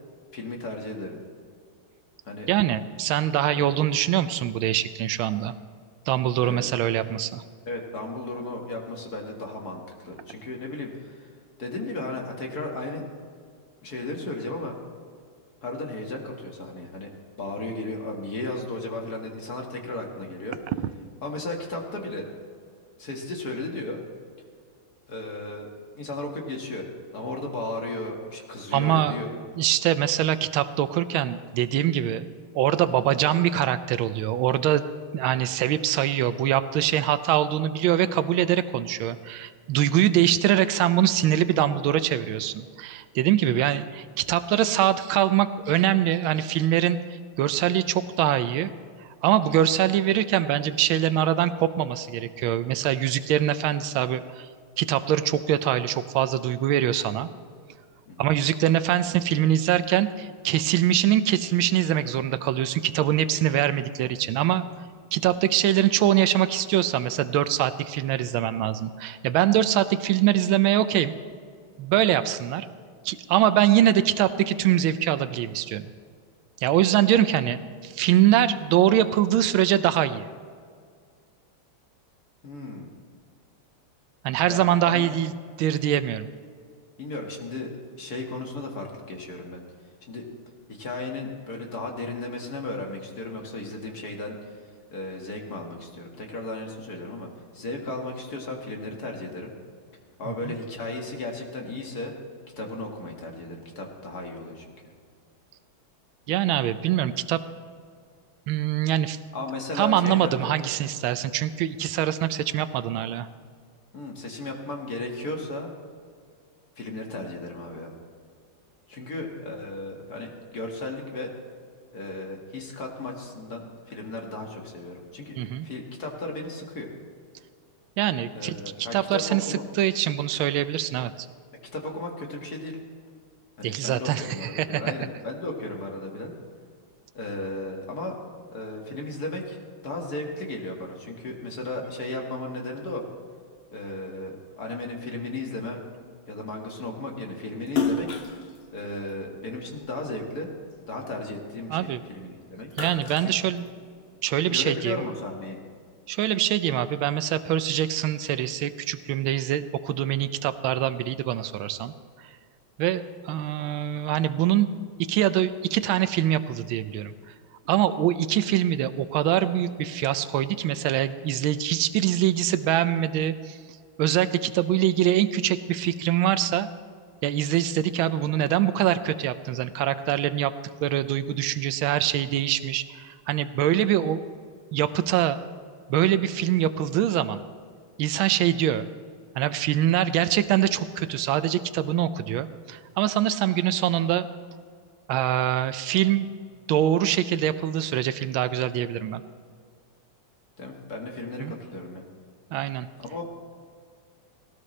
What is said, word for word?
Filmi tercih ederim. Hani Yani sen daha iyi olduğunu düşünüyor musun bu değişikliğin şu anda? Dumbledore'u evet, mesela öyle yapması. evet Dumbledore'un o yapması bence daha mantıklı. Çünkü ne bileyim dediğim gibi hani tekrar aynı şeyleri söyleyeceğim ama harbiden heyecan katıyor sahneye. Hani bağırıyor geliyor. "Aa, niye yazdı acaba" falan dedi. İnsanlar tekrar aklına geliyor. Ama mesela kitapta bile sesli söyledi diyor. Ee, insanlar okuyup geçiyor. Ama orada bağırıyor, işte kızıyor, Ama ediyor. işte mesela kitapta okurken dediğim gibi orada babacan bir karakter oluyor. Orada yani sevip sayıyor. Bu yaptığı şeyin hata olduğunu biliyor ve kabul ederek konuşuyor. Duyguyu değiştirerek sen bunu sinirli bir Dumbledore'a çeviriyorsun. Dediğim gibi yani kitaplara sadık kalmak önemli. Hani filmlerin görselliği çok daha iyi. Ama bu görselliği verirken bence bir şeylerin aradan kopmaması gerekiyor. Mesela Yüzüklerin Efendisi abi kitapları çok detaylı, çok fazla duygu veriyor sana. Ama Yüzüklerin Efendisi'nin filmini izlerken kesilmişinin kesilmişini izlemek zorunda kalıyorsun. Kitabın hepsini vermedikleri için. Ama kitaptaki şeylerin çoğunu yaşamak istiyorsan mesela dört saatlik filmler izlemen lazım. Ya ben dört saatlik filmler izlemeye okeyim. Böyle yapsınlar. Ki- Ama ben yine de kitaptaki tüm zevki alabileyim istiyorum. Ya o yüzden diyorum ki hani filmler doğru yapıldığı sürece daha iyi. Hmm. Hani her Ya zaman daha iyi değildir diyemiyorum. bilmiyorum, şimdi şey konusunda da farklılık yaşıyorum ben. Şimdi hikayenin böyle daha derinlemesine mi öğrenmek istiyorum yoksa izlediğim şeyden e, zevk mi almak istiyorum? Tekrardan aynısını söylüyorum ama zevk almak istiyorsam filmleri tercih ederim. Ama böyle hikayesi gerçekten iyiyse kitabını okumayı tercih ederim. Kitap daha iyi oluyor çünkü. Yani abi bilmiyorum kitap hmm, yani f- Ama tam mesela şeyden anlamadım dolayı. hangisini istersin. Çünkü ikisi arasında bir seçim yapmadın hala. Hmm, seçim yapmam gerekiyorsa filmleri tercih ederim abi ya. Çünkü e, hani görsellik ve e, his katma açısından filmleri daha çok seviyorum. Çünkü Hı hı. fil, kitaplar beni sıkıyor. Yani E, fi- ha, kitaplar kitap seni okuma, sıktığı için bunu söyleyebilirsin evet. kitap okumak kötü bir şey değil. Hani Değil ben de zaten. okuyorum arada filan. Aynen. Ben de okuyorum arada filan. E, ama e, film izlemek daha zevkli geliyor bana. Çünkü mesela şey yapmamın nedeni de o. E, animenin filmini izlemem ya da mangasını okumak yerine filmini izlemek e, benim için daha zevkli, daha tercih ettiğim bir şey Abi filmini izlemek. yani ben de Çünkü şöyle şöyle bir şey görebiliyorum o diyeyim. sahneyi. Şöyle bir şey diyeyim abi. Ben mesela Percy Jackson serisi küçüklüğümde izle, okuduğum en iyi kitaplardan biriydi bana sorarsan. Ve eee, hani bunun iki ya da iki tane film yapıldı diye biliyorum. Ama o iki filmi de o kadar büyük bir fiyaskoydu ki mesela izleyici, hiçbir izleyicisi beğenmedi. Özellikle kitabıyla ilgili en küçük bir fikrim varsa ya izleyici dedi ki abi bunu neden bu kadar kötü yaptınız? Hani karakterlerin yaptıkları, duygu düşüncesi her şey değişmiş. Hani böyle bir o yapıta böyle bir film yapıldığı zaman insan şey diyor. Hani abi filmler gerçekten de çok kötü. Sadece kitabını oku diyor. Ama sanırsam günün sonunda eee, film doğru şekilde yapıldığı sürece film daha güzel diyebilirim ben. Değil mi? Ben de Hı? filmlere katılıyorum ya. Aynen. Ama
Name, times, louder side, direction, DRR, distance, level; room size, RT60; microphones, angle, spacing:
voice 1, 0.3-1.2 2.3-2.5 3.5-3.8 6.4-6.7 7.7-11.3 11.6-13.0 13.8-14.8 15.6-17.1 17.4-20.6 21.2-22.3 23.0-24.0 25.1-26.9 27.1-29.4 58.1-58.3 82.4-82.9 84.5-85.1 87.0-87.7 88.0-89.6 90.1-90.3 90.7-94.4 94.9-99.5 100.2-102.1 102.6-104.7 109.3-110.6 113.9-115.7 116.8-117.9 118.9-121.3 121.9-126.9 128.3-129.6 131.7-132.8 133.6-136.3 137.1-138.2 138.5-139.6 139.8-143.0 143.7-145.8 146.3-148.1 148.7-150.5 150.9-152.7 153.2-153.3 154.5-155.6 200.6-202.0 203.0-203.2, left 2 dB, 45° left, 1 dB, 2.2 m, -35 dB
voice 2, 2.5-5.5 6.1-7.4 28.7-29.2 29.6-32.3 32.5-34.8 35.1-47.0 47.4-48.7 49.2-54.5 54.8-57.3 58.2-64.6 65.1-71.1 71.8-72.7 73.0-75.9 76.6-80.2 84.2-85.3 85.6-86.3 100.3-100.5 106.3-107.4 108.5-109.2 109.8-113.3 125.4-125.7 128.0-128.6 128.9-129.4 129.8-131.1 133.6-134.8 151.7-152.0 152.8-153.7 154.2-155.0 156.1-161.9 162.8-164.7 165.1-167.1 167.7-173.6 174.0-176.7 177.2-180.5 180.8-184.2 184.7-185.4 185.9-187.4 188.0-188.9 189.4-194.3 195.1-196.3 196.7-199.2 201.4-201.5 202.5-202.9, right 12 dB, 75° right, 12 dB, 1.4 m, -23 dB
Splash splatter, 147.7-150.2 150.7-152.1 152.5-154.2, left 4 dB, 75° left, 2.1 m, -31 dB
18.0 x 17.5 x 3.3 m, 2.1 s
omnidirectional pair, 2.4 m